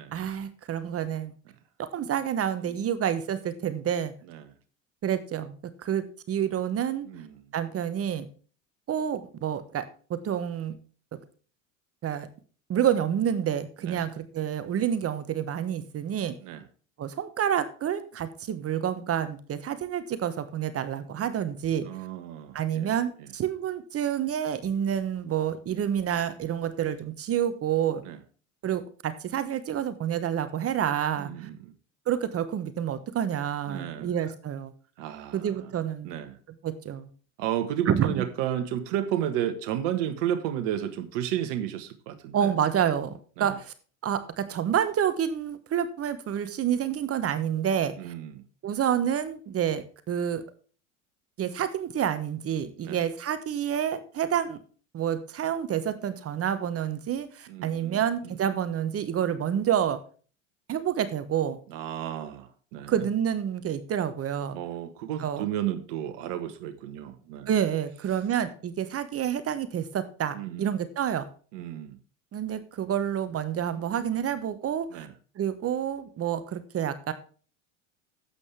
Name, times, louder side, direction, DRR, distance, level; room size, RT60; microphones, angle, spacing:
voice 1, 0.1-1.3 1.8-4.1 5.0-7.1 7.5-8.3 8.9-9.8 10.1-10.8 12.0-12.3 12.7-16.3 17.0-21.9 22.5-28.0 28.6-31.5 32.1-34.7 35.3-36.1 36.6-37.1 37.9-38.2 42.3-43.5 44.0-48.1 48.6-50.4 51.4-54.6 54.9-60.0 60.7-61.6 62.9-64.6 65.2-65.5 67.5-71.3 72.3-75.1 75.4-77.1, right 9 dB, 35° right, 12 dB, 1.4 m, -28 dB
voice 2, 7.0-7.5 13.8-14.0 16.4-16.7 21.8-23.3 28.0-28.2 31.1-31.7 33.7-34.3 35.0-35.7 36.0-36.4 37.4-42.6 43.4-43.6 48.0-48.4 52.8-53.0 57.5-58.4 61.7-63.1 64.5-67.6 70.3-70.7 71.5-72.0 74.9-75.1, right 11 dB, 65° right, 8 dB, 1.5 m, -33 dB
12.0 x 8.6 x 3.4 m, 0.40 s
hypercardioid pair, 85°, 38 cm